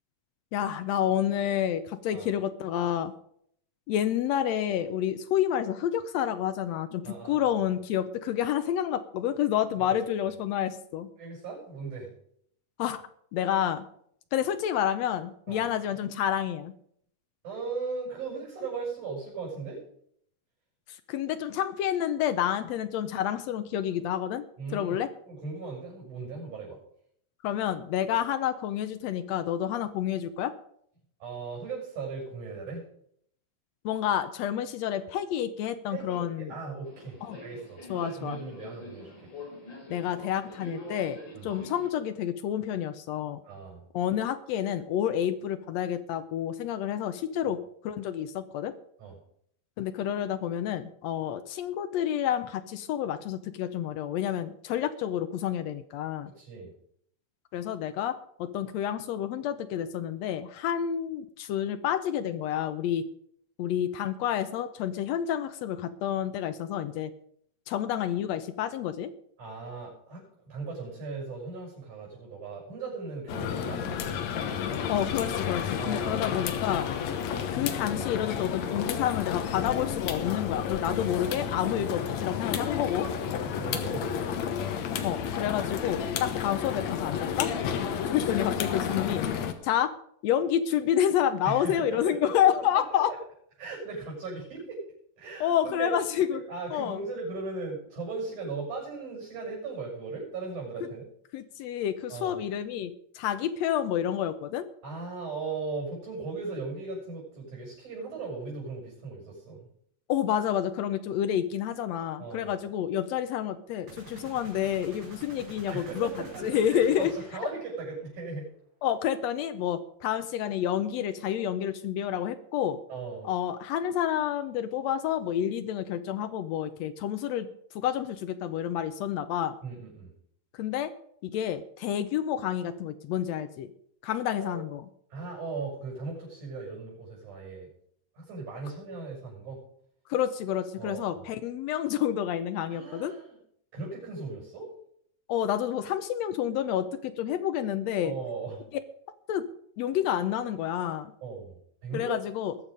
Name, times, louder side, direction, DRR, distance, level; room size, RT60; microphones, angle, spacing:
voice 1, 0.5-3.1 3.9-11.1 12.8-13.0 13.3-13.8 14.3-16.7 20.9-24.4 24.7-25.1 27.4-30.5 33.8-36.5 37.2-37.4 37.9-38.4 39.9-41.2 41.4-43.4 43.9-47.6 47.8-48.7 49.8-56.3 57.5-63.0 63.6-67.1 67.7-69.1 74.9-76.9 77.5-83.1 85.0-87.5 88.1-89.2 89.6-89.9 90.2-93.1 95.4-96.4 96.7-97.0 101.3-104.7 110.1-116.1 116.4-117.1 118.8-122.8 123.2-127.5 127.7-129.6 130.6-130.9 131.2-133.7 134.0-134.9 140.1-143.1 145.3-148.1 149.3-149.5 149.8-151.1 151.9-152.5, left 10 dB, 85° left, 10 dB, 1.5 m, -29 dB
voice 2, 7.0-7.6 9.7-10.0 11.2-12.1 15.5-15.7 17.4-19.8 24.6-25.0 25.3-26.8 31.2-32.8 35.9-36.2 36.5-39.3 41.3-41.5 43.4-43.8 49.0-49.2 56.4-56.7 69.4-74.2 75.8-76.4 76.7-76.8 83.4-84.4 89.4-89.5 91.4-92.3 92.7-93.0 93.6-94.8 95.2-95.9 96.3-101.0 102.1-102.4 104.8-109.7 112.2-112.5 115.7-118.5 122.9-123.3 129.6-130.1 134.4-134.6 135.1-137.7 138.2-139.6 140.8-141.2 142.7-143.4 143.7-144.7 148.0-148.6 151.2-152.2, right 4 dB, 65° right, -3 dB, 8.0 m, -38 dB
Subway metro underground, 36.8-41.9, left 1 dB, 35° left, 3.8 m, -44 dB
sound 1, 73.3-89.5, left 8 dB, 65° left, 2.1 m, -31 dB
sound 2, 113.9-117.8, right 3 dB, 35° right, 4.6 m, -47 dB
20.5 x 7.3 x 5.2 m, 0.67 s
omnidirectional pair, 3.8 m